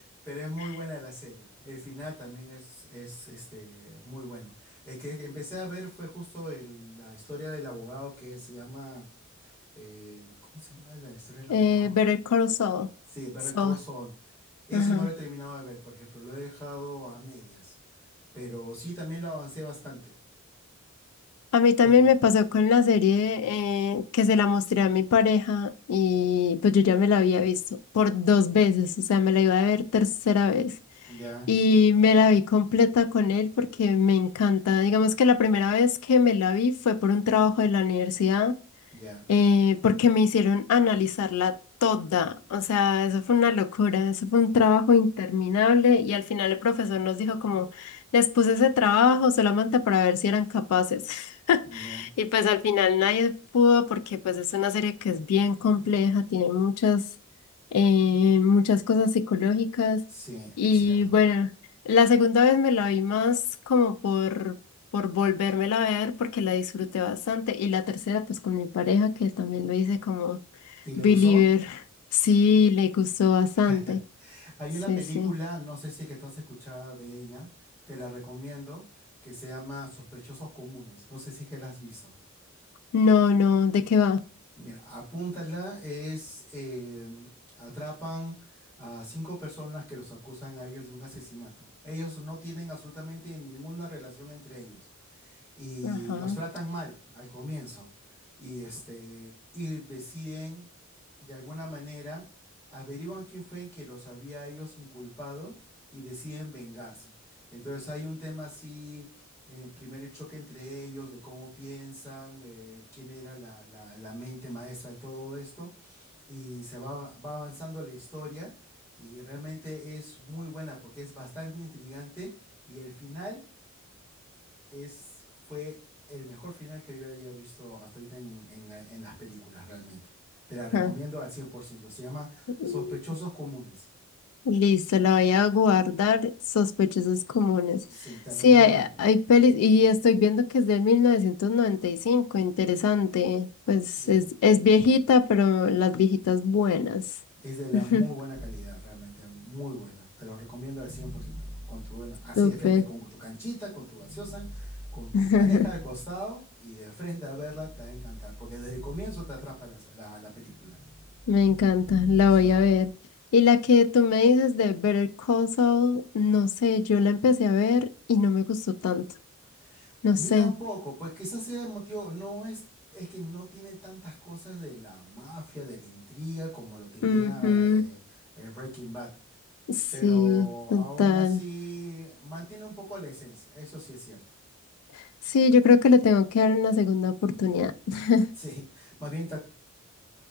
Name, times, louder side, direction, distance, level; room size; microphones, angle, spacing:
voice 1, 0.2-9.0 9.7-12.0 13.1-14.4 14.7-17.7 18.3-20.1 21.8-22.0 31.1-31.5 38.9-39.3 51.6-52.1 60.1-61.1 70.8-71.4 73.6-78.8 79.2-82.2 84.5-87.3 87.6-97.9 98.4-100.7 101.2-102.2 102.7-105.5 105.9-107.1 107.5-109.1 109.5-118.5 119.0-122.3 122.7-123.4 124.7-125.8 126.1-130.1 130.5-133.8 137.9-138.9 143.9-144.2 147.4-160.8 162.4-162.5 169.5-172.6 172.9-177.9 178.3-179.1 179.9-184.2 188.4-189.4, equal, 10° left, 1.4 m, -40 dB
voice 2, 11.5-12.9 13.6-13.8 14.7-15.1 21.5-30.7 31.5-38.5 39.3-57.0 57.7-60.0 60.6-61.5 61.9-63.4 63.7-64.6 64.9-70.4 71.0-71.6 72.1-74.0 74.9-75.3 82.9-84.2 95.8-96.4 130.7-130.9 132.6-133.0 134.5-137.8 138.4-147.0 147.7-148.0 152.4-152.8 155.1-155.7 161.3-162.9 163.3-169.1 170.0-170.5 177.0-177.8 179.7-181.4 184.9-188.3, left 6 dB, 85° left, 0.3 m, -22 dB
sound 1, 148.3-153.4 154.0-156.6 157.1-160.0 160.2-162.9, equal, 60° left, 1.0 m, -44 dB
3.5 x 2.6 x 2.2 m
head